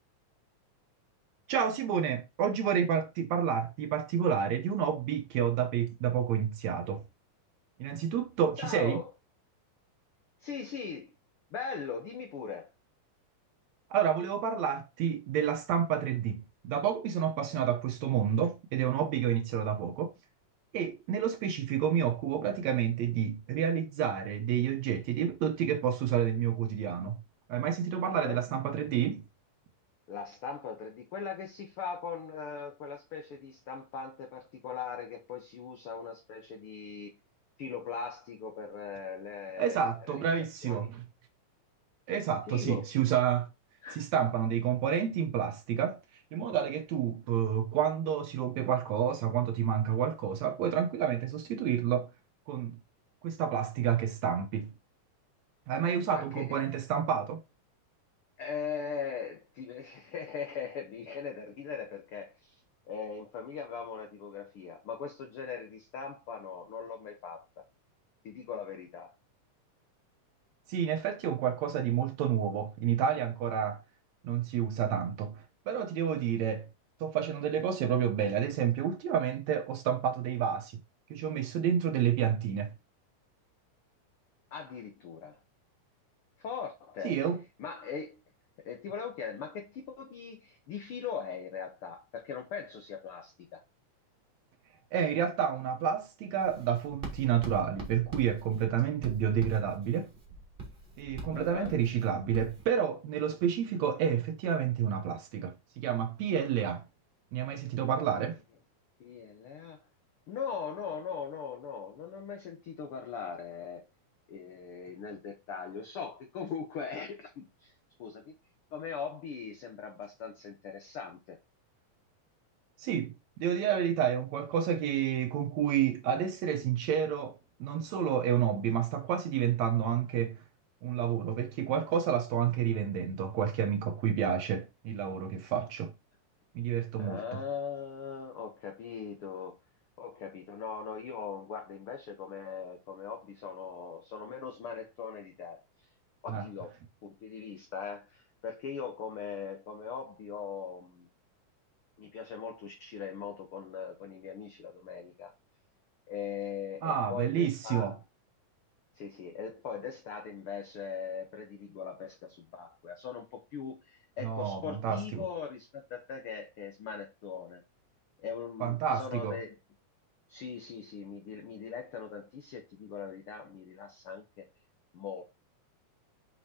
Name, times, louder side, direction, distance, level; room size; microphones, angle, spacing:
voice 1, 1.5-7.1 7.8-9.0 13.9-20.1 20.7-27.2 27.5-29.3 39.6-41.0 42.1-43.5 43.9-52.1 52.5-52.8 53.2-54.7 55.7-57.4 70.7-73.8 74.2-76.7 77.0-80.8 81.1-82.8 87.0-87.4 94.9-100.1 101.0-106.9 107.3-108.4 122.8-130.4 130.8-135.9 136.6-137.4 146.3-146.5 156.8-158.0 164.2-165.3 168.6-169.4, right 8 dB, 75° right, 1.8 m, -30 dB
voice 2, 8.6-9.1 10.4-11.1 11.5-12.7 28.0-28.4 30.1-37.1 37.6-40.3 40.6-40.9 42.5-42.9 43.8-44.1 55.8-56.6 58.4-62.6 62.9-67.6 68.2-69.1 84.5-85.4 86.4-87.2 87.6-88.2 88.6-93.6 101.3-101.7 109.0-109.8 110.3-113.9 114.3-117.7 118.0-118.4 118.7-121.4 137.0-139.6 140.0-145.6 146.2-146.7 147.0-151.1 152.0-155.3 156.1-158.0 158.9-167.6 168.2-169.6 170.3-174.4 174.9-175.2, left 6 dB, 80° left, 1.2 m, -40 dB
Writing, 96.4-102.7, right 2 dB, 20° right, 1.6 m, -45 dB
6.2 x 5.9 x 2.7 m
omnidirectional pair, 3.7 m